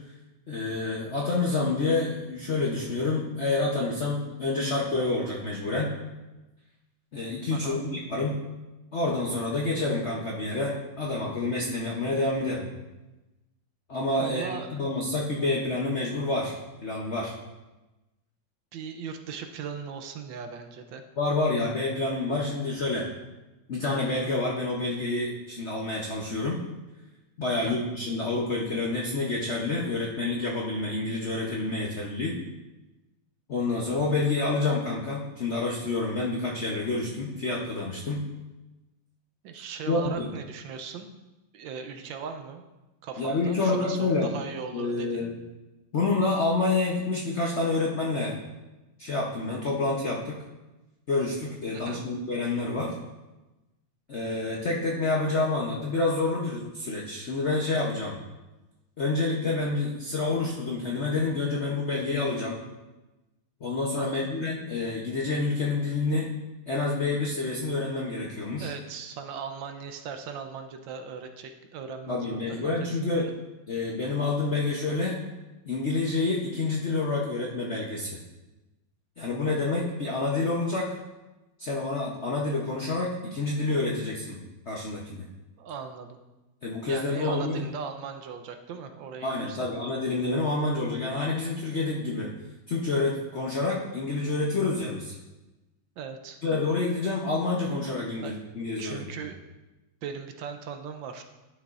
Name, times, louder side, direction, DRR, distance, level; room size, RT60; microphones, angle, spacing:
voice 1, 0.5-5.9 7.1-8.4 8.9-12.7 13.9-17.3 21.2-23.1 23.7-26.6 27.4-32.4 33.5-38.2 39.9-40.3 43.2-44.3 44.7-45.3 45.9-48.3 49.0-50.4 51.1-52.9 54.1-58.2 59.0-62.6 63.6-66.3 66.7-68.7 72.1-73.3 73.7-75.2 75.7-78.1 79.2-80.9 81.6-84.4 84.7-85.2 86.6-87.6 89.2-92.3 92.7-95.1 96.4-99.2, left 3 dB, 55° left, -3 dB, 0.7 m, -28 dB
voice 2, 7.5-7.8 14.2-14.8 18.7-21.0 27.5-27.8 39.4-41.1 41.5-42.6 43.0-45.3 51.7-52.0 64.0-64.3 68.6-73.3 85.6-86.2 86.8-89.6 96.0-96.4 98.2-98.3 98.8-99.4 100.0-101.2, right 6 dB, 75° right, 6 dB, 1.3 m, -38 dB
11.0 x 6.6 x 2.5 m, 1.1 s
omnidirectional pair, 2.2 m